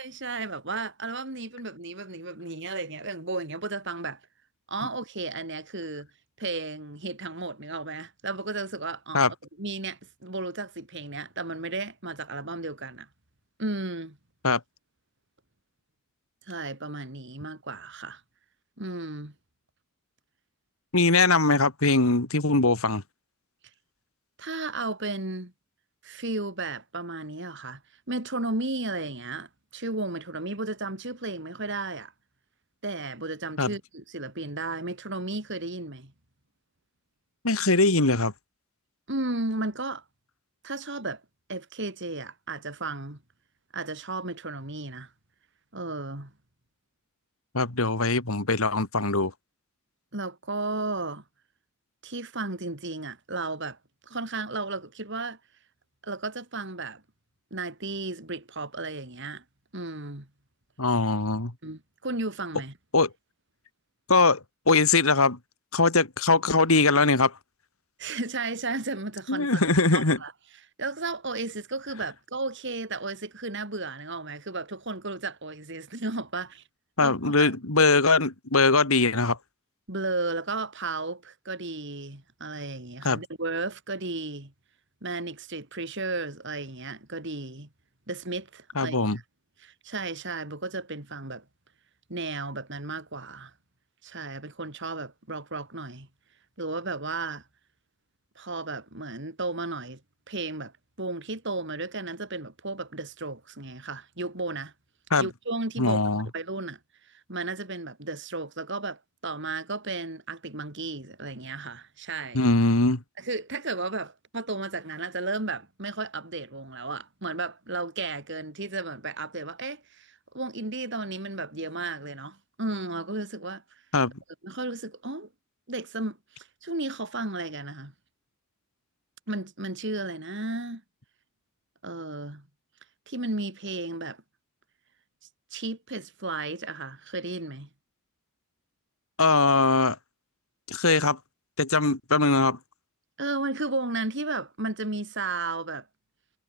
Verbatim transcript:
ใช่ ๆ แบบว่าอัลบัมนี้เป็นแบบนี้ ๆ ๆ อะไรอย่างเงี้ย อย่างโบ อย่างเงี้ย โบจะฟังแบบ อ๋อ อือ โอเค อันเนี้ยคือเพลงฮิตทั้งหมด นึกออกไหม? แล้วโบก็จะรู้สึกว่า อ๋อ ครับ มีเนี่ย ส โบรู้จัก สิบ เพลงเนี้ย แต่มันไม่ได้มาจากอัลบัมเดียวกันน่ะ อืม ครับ ใช่ ประมาณนี้มากกว่าค่ะ อืม มีแนะนำไหมครับ เพลงที่คุณโบฟัง? ถ้าเอาเป็นฟีลแบบประมาณนี้เหรอคะ Metronomy อะไรอย่างเงี้ย ชื่อวง Metronomy โบจะจำชื่อเพลงไม่ค่อยได้อะ แต่โบจะจคำรชัื่อ บ ศิลปินได้ Metronomy เคยได้ยินไหม? ไม่เคยได้ยินเลยครับ อืม มันก็ ถ้าชอบแบบ เอฟ เค เจ อะ อาจจะฟัง อาจจะชอบ Metronomy นะ เออ ครับ เดี๋ยวไว้ผมไปลองฟังดู แล้วก็ที่ฟังจริง ๆ อะ เราแบบค่อนข้าง เรา เราคิดว่า เราก็จะฟังแบบ Nineties Britpop อะไรอย่างเงี้ย อืม อ๋อ อืม คุณยูฟังโอ ไหม? โอ๊ย ก็ Oasis อะครับ เขาจะ เขา เขาดีกันแล้วนี่ครับ ใช่ ๆ จะมันจะคอนเฟิร์มอีกรอบหนึ่งแล้ว แล้วก็ Oasis ก็คือแบบก็โอเค แต่ Oasis ก็คือน่าเบื่อ นึกออกไหม? คือแบบทุกคนก็รู้จัก Oasis นึกออกเปล่า? คแรลั้ว ก็ Blur Blur ก็ Blur ก็ดีนะครับ Blur แล้วก็ Pulp ก็ดี อะไรอย่างงี้คค่ระ ับ The Verve ก็ดี Manic Street Preachers อะไรอย่างเงี้ย ก็ดี The Smiths ครอะไัรอย่างเงี้ย บผม ใช่ ๆ โบก็จะเป็นฟังแบบแนวแบบนั้นมากกว่า ใช่ เป็นคนชอบแบบร็อก ๆ หน่อย หรือว่าแบบว่า พอแบบเหมือนโตมาหน่อย เพลงแบบวงที่โตมาด้วยกันนั้นจะเป็นแบบพวกแบบ The Strokes อย่างเงี้ยค่ะ ยุคโบนะ ครับ ยุคช่วงที่อ๋โบแบบเป็นอ วัยรุ่นน่ะ มันน่าจะเป็นแบบ The Strokes แล้วก็แบบต่อมาก็เป็น Arctic Monkeys อะไรอย่างเงี้ยค่ะ ใช่ อืม แต่คือถ้าเกิดว่าแบบพอโตมาจากนั้นอะจะเริ่มแบบไม่ค่อยอัปเดตวงแล้วอะ เหมือนแบบเราแก่เกินที่จะเหมือนไปอัปเดตว่า เอ๊ะ วง Indie ตอนนี้มันแบบเยอะมากเลยเนาะ อืม เราก็เลยรู้สึกว่า ครับ เออ ไม่ค่อยรู้สึก อ๋อ เด็กสม ช่วงนี้เขาฟังอะไรกันนะคะ? มัน มันชื่ออะไรนะ เอ่อ ที่มันมีเพลงแบบ ช Cheapest Flight อะค่ะ เคยได้ยินไหม? เอ่อ เคยครับ แต่จำ แป๊บหนึ่งนะครับ เออ มันคือวงนั้นที่แบบมันจะมีซาวนด์แบบ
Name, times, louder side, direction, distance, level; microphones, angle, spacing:
voice 1, 0.0-4.2 4.7-6.1 6.4-13.1 13.6-14.2 16.5-18.2 18.8-19.3 24.4-25.5 26.0-27.8 28.1-32.1 32.8-36.1 39.1-40.0 40.6-41.2 41.5-43.2 43.7-45.1 45.7-46.3 50.1-51.2 52.0-53.8 54.1-55.4 56.0-57.0 57.5-59.4 59.7-60.3 61.6-62.7 68.0-69.6 69.9-70.3 70.8-76.6 77.0-77.5 79.9-84.5 85.0-87.7 88.1-89.0 89.6-91.4 92.1-93.5 94.0-96.1 96.6-97.4 98.4-100.0 100.3-100.7 101.0-104.7 105.2-106.0 106.3-106.8 107.3-112.4 113.2-123.6 124.4-125.3 125.7-127.9 129.3-130.8 131.8-132.5 133.1-134.2 135.5-137.7 143.2-145.9, right 3 dB, 55° right, 4.2 m, -34 dB
voice 2, 20.9-23.0 33.6-33.7 37.4-38.3 47.5-49.3 60.8-61.5 62.9-63.1 64.1-64.4 64.7-65.4 65.7-67.3 69.3-70.2 77.0-79.4 83.0-83.2 88.8-89.2 105.1-105.3 105.8-106.3 112.3-113.0 123.9-124.1 139.2-140.0 140.7-141.2 141.6-142.6, left 3 dB, 75° left, 2.9 m, -21 dB
head